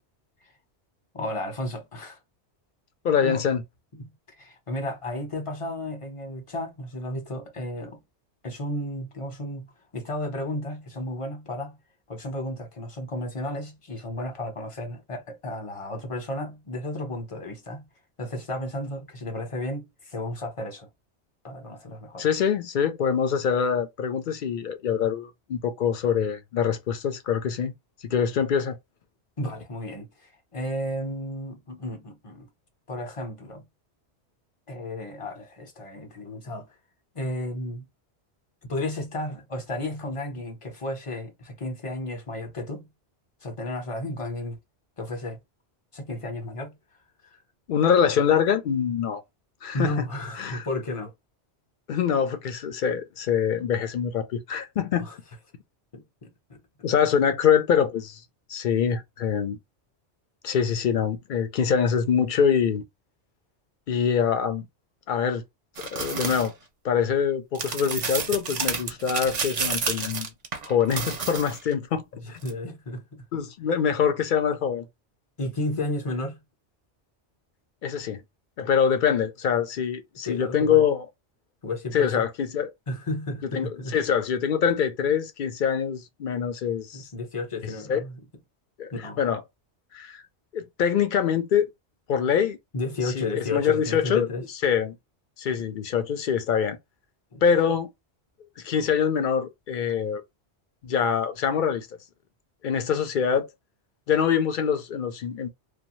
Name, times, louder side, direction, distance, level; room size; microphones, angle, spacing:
voice 1, 1.1-2.2 3.2-3.4 4.4-8.0 8.4-11.8 12.1-17.8 18.2-20.9 21.4-22.2 29.4-30.1 30.5-32.5 32.9-33.6 34.7-36.7 37.1-37.9 38.7-42.8 43.4-44.6 45.0-45.4 45.9-46.7 49.7-51.1 55.0-55.2 55.9-56.6 72.1-73.2 75.4-76.4 80.2-80.8 81.6-82.2 82.9-83.9 86.9-88.1 88.9-89.2 92.7-94.4 95.5-95.6 97.3-97.4, left 1 dB, 30° left, 0.9 m, -33 dB
voice 2, 3.0-3.6 22.2-27.7 28.0-28.8 47.7-49.2 49.6-49.9 50.4-50.7 51.9-55.1 56.8-58.2 58.5-59.6 60.4-62.8 63.9-64.7 65.1-65.4 65.9-66.5 66.8-70.3 70.6-72.0 73.3-74.9 77.8-78.2 78.6-81.0 81.9-82.7 83.5-87.0 87.9-88.0 88.8-89.4 89.9-90.2 90.5-91.7 92.1-92.6 93.2-94.3 94.6-95.0 95.4-96.8 97.4-97.9 98.6-100.2 100.8-101.9 102.6-103.5 104.1-105.5, left 7 dB, 55° left, 0.6 m, -24 dB
sound 1, 65.8-66.5 67.6-71.7 72.4-72.5, right 5 dB, 45° right, 0.6 m, -30 dB
2.6 x 2.2 x 3.0 m
omnidirectional pair, 1.2 m